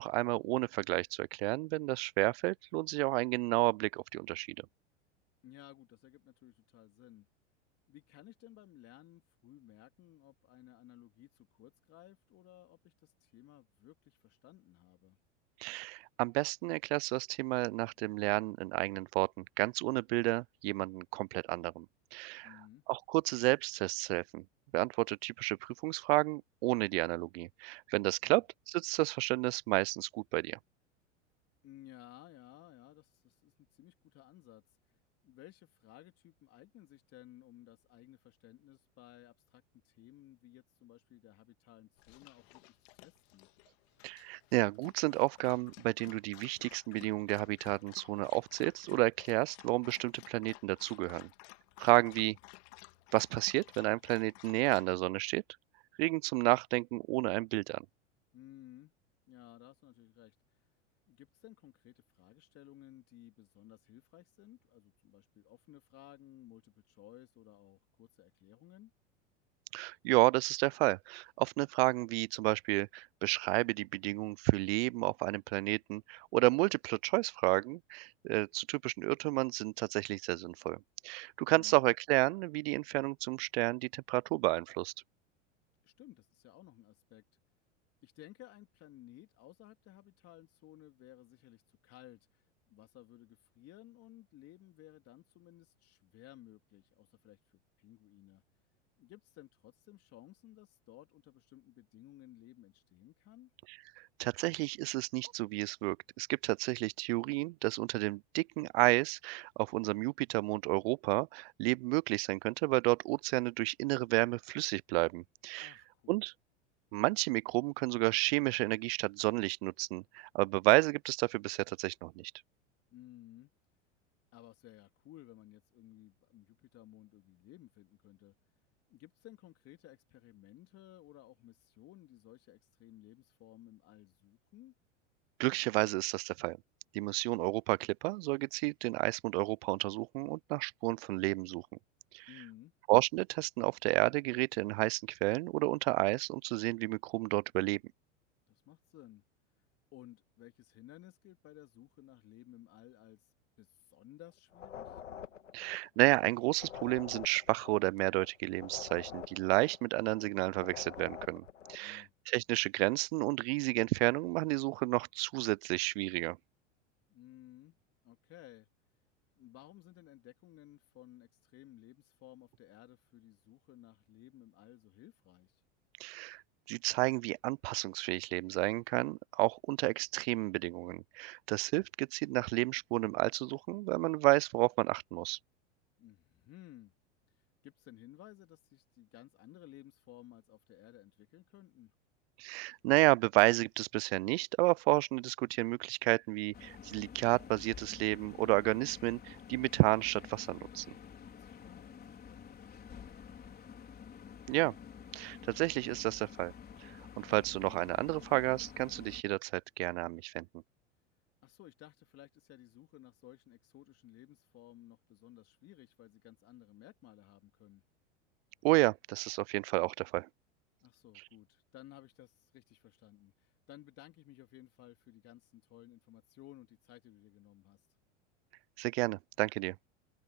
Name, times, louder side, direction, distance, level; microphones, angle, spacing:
voice 1, 0.0-4.6 15.6-21.9 22.1-22.6 22.9-24.4 24.7-30.6 44.0-51.3 51.8-52.3 53.1-55.4 56.0-57.8 69.7-84.9 103.7-115.7 116.1-116.3 116.9-122.3 135.4-136.6 136.9-141.6 142.1-142.3 142.9-147.8 155.5-161.4 161.7-166.4 176.0-176.4 176.7-185.4 192.4-200.9 204.5-204.7 205.1-206.5 206.8-210.5 218.6-220.3 228.8-229.8, right 24 dB, 60° right, 0.5 m, -31 dB
voice 2, 5.4-7.3 7.9-15.2 22.4-22.8 28.2-28.4 31.6-34.8 35.2-43.5 51.8-52.4 58.3-58.9 59.3-60.6 61.1-68.9 81.5-81.8 85.8-87.2 88.0-98.4 99.0-103.5 115.6-116.2 122.9-123.5 124.3-128.3 128.9-134.7 142.3-142.7 148.5-149.2 149.9-155.0 161.8-162.1 167.1-167.7 168.0-168.7 169.3-175.6 186.0-186.9 187.3-191.9 201.2-202.6 211.4-217.8 220.8-227.9, left 15 dB, 40° left, 2.7 m, -57 dB
Dog, 42.0-54.9, left 25 dB, 60° left, 2.1 m, -56 dB
sound 1, 154.5-161.9, left 9 dB, 85° left, 1.8 m, -47 dB
sound 2, 196.5-209.2, left 7 dB, 25° left, 4.5 m, -51 dB
hypercardioid pair, 95°, 36 cm